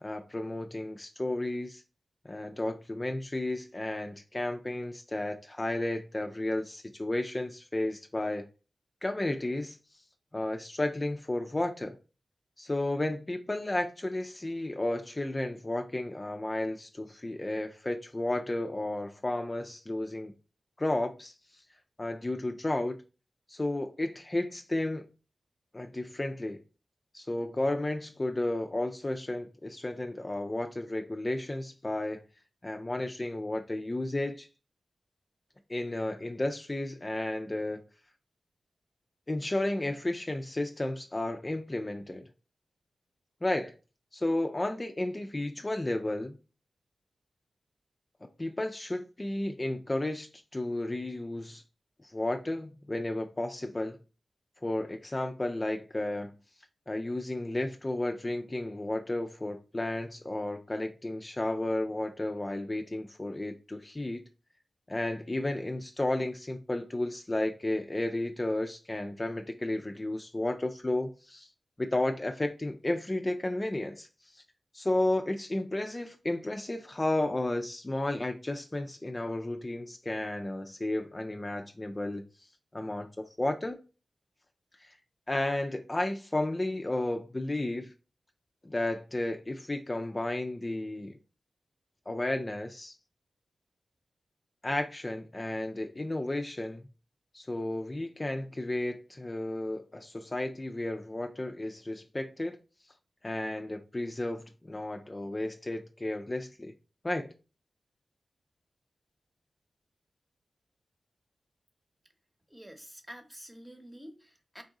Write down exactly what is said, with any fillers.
uh, promoting stories, uh, documentaries, and campaigns that highlight the real situations faced by communities uh, struggling for water. So, when people actually see uh, children walking uh, miles to fe- uh, fetch water or farmers losing crops uh, due to drought, so it hits them uh, differently. So governments could uh, also strength, strengthen uh, water regulations by uh, monitoring water usage in uh, industries and uh, ensuring efficient systems are implemented. Right. So on the individual level, uh, people should be encouraged to reuse water whenever possible. For example, like uh, uh, using leftover drinking water for plants or collecting shower water while waiting for it to heat. And even installing simple tools like uh, aerators can dramatically reduce water flow without affecting everyday convenience. So it's impressive, impressive how uh, small adjustments in our routines can uh, save unimaginable amounts of water. And I firmly uh, believe that uh, if we combine the awareness, action, and innovation, so we can create uh, a society where water is respected and preserved, not uh, wasted carelessly. Right. Yes, absolutely.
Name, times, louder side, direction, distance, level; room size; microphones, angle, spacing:
voice 1, 0.0-1.8 2.2-8.5 9.0-9.8 10.3-12.0 12.6-20.3 20.8-21.6 22.0-23.0 23.5-25.1 25.7-26.6 27.1-32.2 32.6-34.5 35.7-37.8 39.3-42.3 43.4-43.8 44.1-46.4 48.2-51.6 52.0-54.0 54.6-56.3 56.9-64.2 64.9-71.5 71.8-74.4 74.7-82.2 82.7-83.8 84.8-84.9 85.3-87.9 88.6-91.2 92.1-93.0 94.6-96.8 97.3-102.6 103.2-106.7 107.0-107.3, left 1 dB, 30° left, 0.4 m, -33 dB
voice 2, 112.5-114.6, equal, 15° right, 1.0 m, -48 dB
3.9 x 2.6 x 3.6 m
cardioid pair, 45°, 0 cm